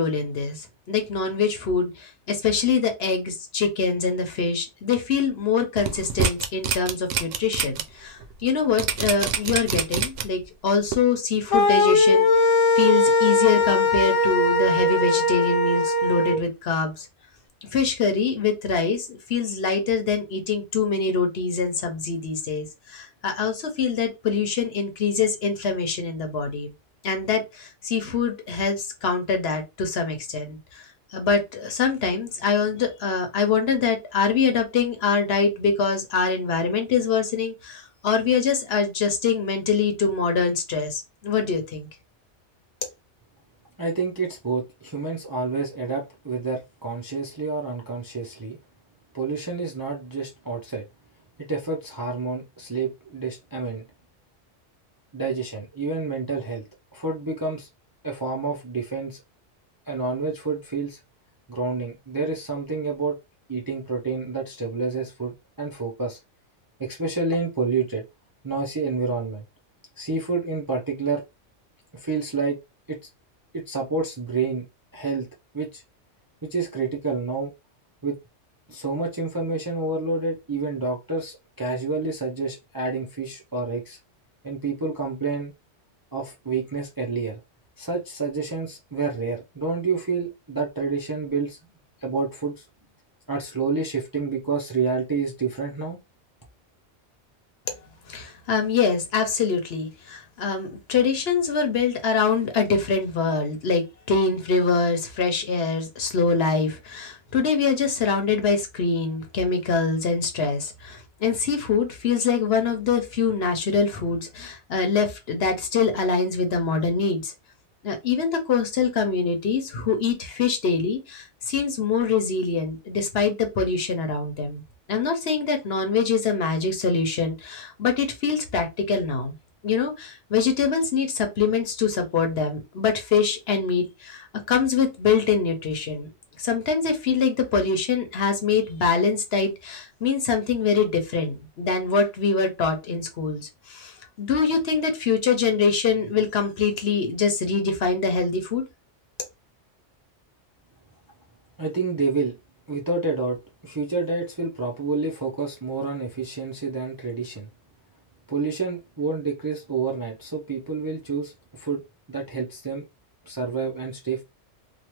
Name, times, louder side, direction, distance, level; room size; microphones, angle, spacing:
voice 1, 0.0-17.1 17.6-26.7 27.0-41.9 98.1-117.3 117.8-124.6 124.9-129.3 129.6-136.1 136.4-148.6, left 5 dB, 60° left, 0.9 m, -24 dB
sound 1, 5.8-7.8 8.2-8.3 8.8-10.4 10.9-11.0, right 7 dB, 85° right, 0.9 m, -25 dB
sound 2, 11.5-16.4, left 3 dB, 45° left, 0.5 m, -19 dB
voice 2, 43.8-48.6 49.1-50.8 51.4-53.8 55.1-56.6 56.9-57.7 58.0-59.2 59.9-61.0 61.5-63.2 63.5-66.2 66.8-68.0 68.4-69.4 70.0-71.2 71.9-72.6 72.9-73.0 73.5-74.7 74.9-75.3 75.5-75.8 76.4-77.5 78.0-78.2 78.7-84.0 84.4-85.5 86.1-87.4 87.8-91.6 92.0-92.6 93.3-96.0 151.6-152.4 152.7-153.4 153.6-157.5 158.3-161.8 162.1-162.8 163.2-164.2, right 4 dB, 30° right, 0.4 m, -28 dB
3.1 x 2.3 x 2.9 m
omnidirectional pair, 1.2 m